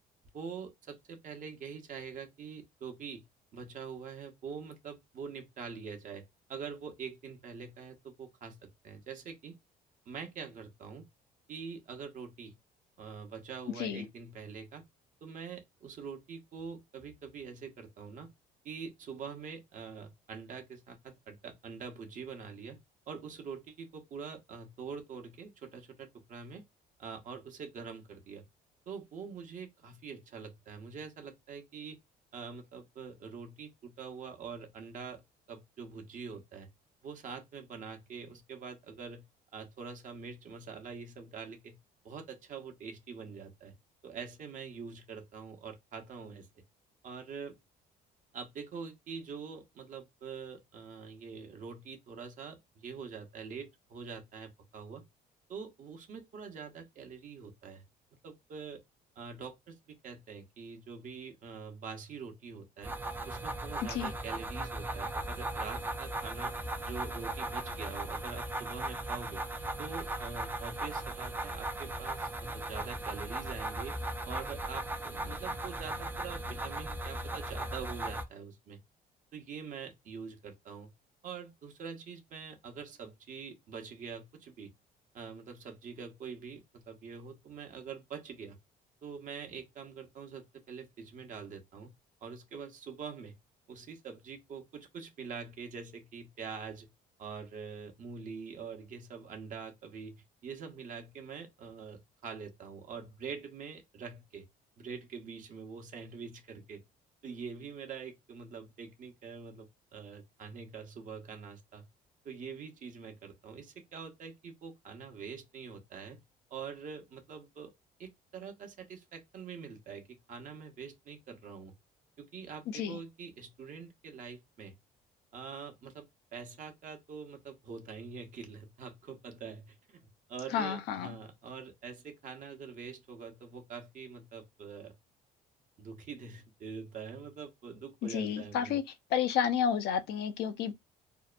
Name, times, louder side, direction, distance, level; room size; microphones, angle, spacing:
voice 1, 0.3-3.2 3.5-6.2 6.5-9.6 10.1-11.1 11.5-12.5 13.0-14.8 15.2-18.3 18.6-22.8 23.1-26.6 27.0-28.4 28.9-32.0 32.3-35.2 35.5-36.7 37.0-39.2 39.5-41.8 42.0-43.7 44.0-46.6 47.0-47.6 48.3-55.0 55.5-57.8 58.2-58.8 59.2-62.9 63.3-66.6 66.8-69.4 69.8-74.0 74.3-78.8 79.3-80.9 81.2-84.7 85.1-88.6 89.0-91.9 92.2-93.3 93.7-96.9 97.2-100.1 100.4-104.5 104.8-106.8 107.2-111.9 112.2-116.2 116.5-117.7 118.0-121.7 122.2-124.7 125.3-135.0 135.8-138.8, right 5 dB, 50° right, 0.8 m, -45 dB
sound 1, 62.8-78.2, right 1 dB, 10° right, 0.4 m, -37 dB
voice 2, 130.5-131.1 138.0-138.8 139.1-140.7, left 8 dB, 75° left, 0.5 m, -31 dB
2.6 x 2.1 x 2.4 m
cardioid pair, 110°, 17 cm